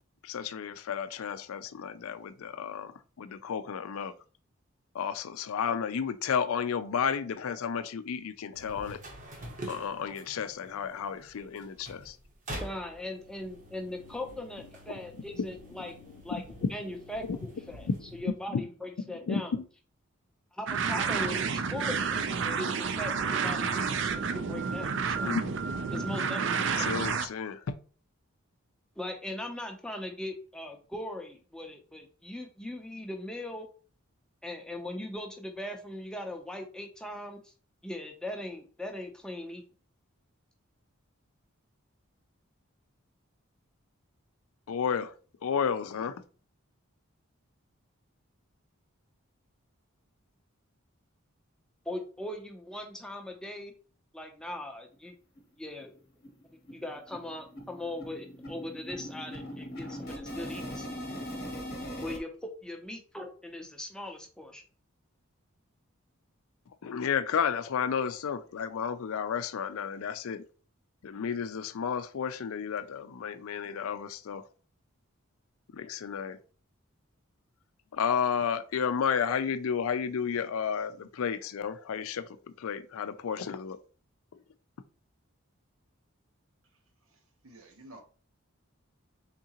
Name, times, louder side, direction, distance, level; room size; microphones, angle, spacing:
voice 1, 0.2-2.9 3.2-4.1 4.9-9.0 9.7-12.2 16.6-16.7 17.3-17.4 17.9-18.0 18.2-18.6 19.3-19.6 25.2-25.5 25.8-25.9 26.8-27.8 44.7-45.1 45.4-46.1 66.8-70.4 71.0-74.5 75.7-76.4 77.9-82.3 82.6-83.8, left 6 dB, 75° left, 0.4 m, -32 dB
sound 1, 8.5-18.4, right 1 dB, 35° right, 0.8 m, -46 dB
voice 2, 12.6-16.0 16.2-16.4 16.7-19.5 20.5-25.3 25.9-26.8 29.0-33.7 34.4-37.5 37.8-39.6 51.9-53.7 54.1-55.1 55.6-55.9 56.7-60.9 62.0-64.6, left 1 dB, 5° left, 0.5 m, -40 dB
sound 2, 20.7-27.3, right 5 dB, 55° right, 0.4 m, -30 dB
sound 3, 54.9-55.0 55.3-55.4 55.8-56.0 56.2-62.2, equal, 45° left, 1.0 m, -41 dB
voice 3, 87.1-88.0, right 1 dB, 80° right, 1.0 m, -52 dB
3.7 x 3.7 x 2.8 m
head